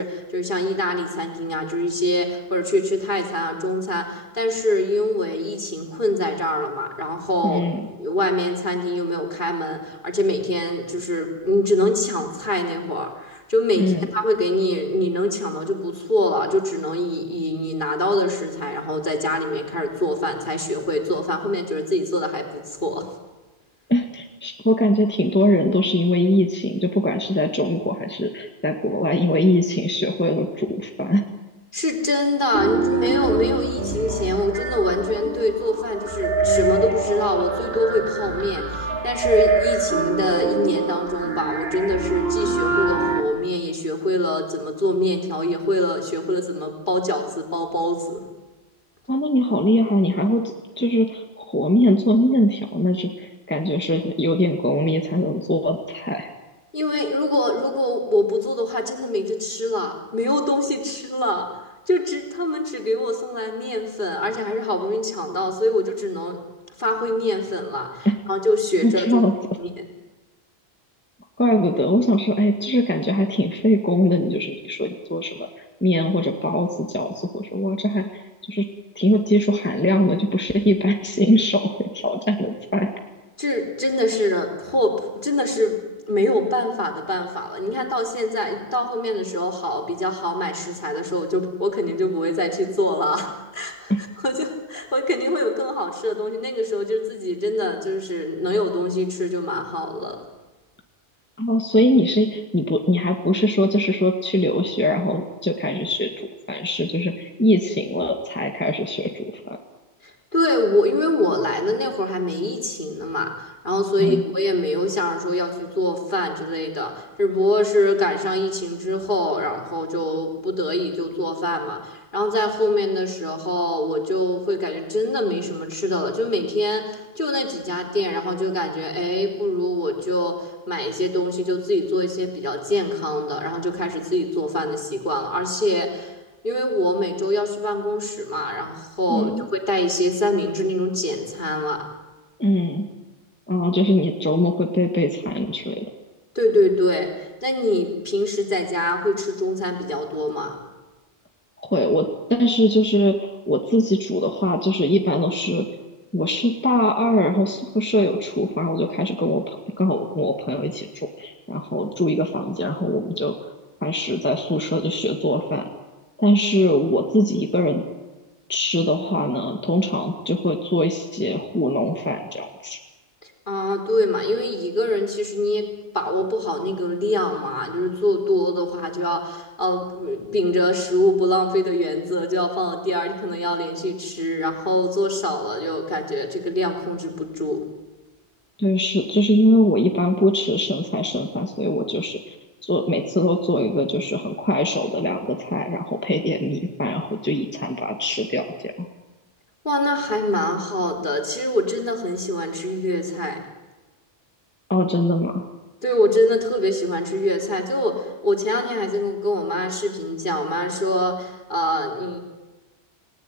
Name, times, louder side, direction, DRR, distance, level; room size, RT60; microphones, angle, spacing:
voice 1, 0.0-23.1 31.7-48.2 56.7-61.5 61.9-66.4 66.8-69.2 69.6-69.7 83.4-85.8 86.1-93.9 94.2-100.2 110.0-136.1 136.4-141.9 146.4-150.6 173.2-187.6 199.6-203.4 205.8-212.2, left 1 dB, 45° left, 3 dB, 3.8 m, -24 dB
voice 2, 7.4-7.8 13.8-14.1 23.9-31.2 49.1-50.4 50.8-56.3 68.8-69.3 71.4-75.5 75.8-78.2 78.5-78.7 79.0-82.9 93.9-94.0 101.4-106.1 106.5-109.6 114.0-114.2 139.1-139.4 142.4-142.9 143.5-145.9 151.6-155.7 156.1-163.3 163.8-165.6 166.2-167.8 168.5-172.8 188.6-192.3 192.6-198.9 204.7-205.5, left 1 dB, 10° left, 4 dB, 2.0 m, -21 dB
sound 1, 32.5-43.2, right 4 dB, 65° right, 3.2 m, -24 dB
29.5 x 19.0 x 9.4 m, 1.1 s
omnidirectional pair, 1.2 m